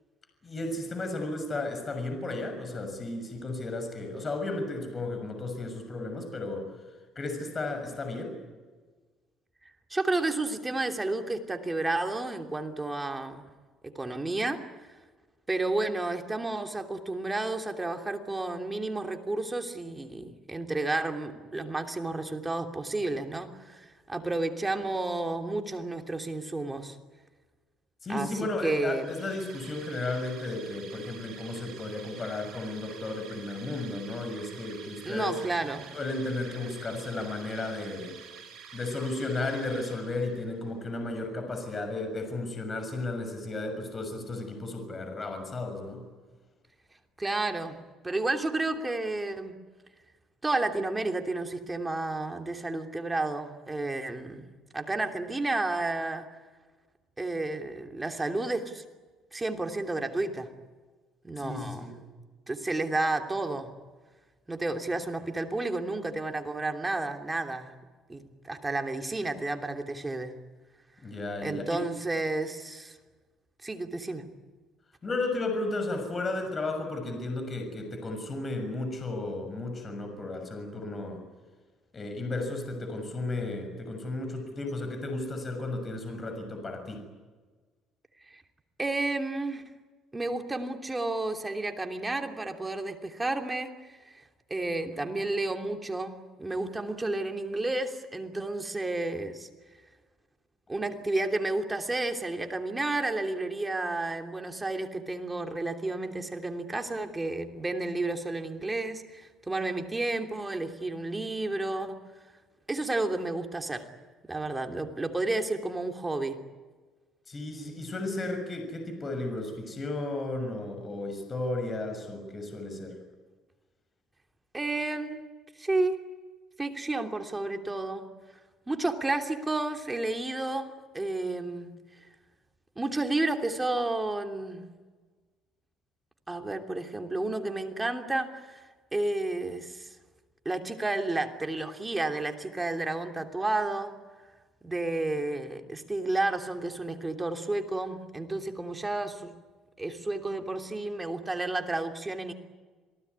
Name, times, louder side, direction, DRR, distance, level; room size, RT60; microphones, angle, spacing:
voice 1, 0.4-6.7 7.1-8.4 28.0-35.4 35.9-38.2 38.7-46.0 61.4-62.0 71.0-71.8 75.0-81.2 81.9-87.1 117.3-123.0, left 2 dB, 25° left, 5 dB, 6.6 m, -34 dB
voice 2, 9.9-13.5 13.8-14.7 15.5-27.0 28.1-29.1 35.0-35.9 47.2-49.6 50.4-56.3 57.2-58.8 59.3-60.5 61.2-61.9 62.5-63.7 64.5-67.7 68.1-70.4 71.4-73.0 73.6-74.3 88.3-88.4 88.8-89.6 90.1-93.7 94.0-94.2 94.5-99.5 100.7-112.0 112.7-113.8 114.3-116.4 124.5-125.2 125.6-126.0 126.6-128.1 128.7-131.7 132.8-134.6 136.3-139.9 140.4-144.0 144.6-149.3 149.8-152.3, right 2 dB, 15° right, 4 dB, 3.0 m, -31 dB
sound 1, 28.7-40.6, right 7 dB, 55° right, 6.9 m, -49 dB
27.5 x 18.5 x 9.7 m, 1.4 s
cardioid pair, 125°, 0 cm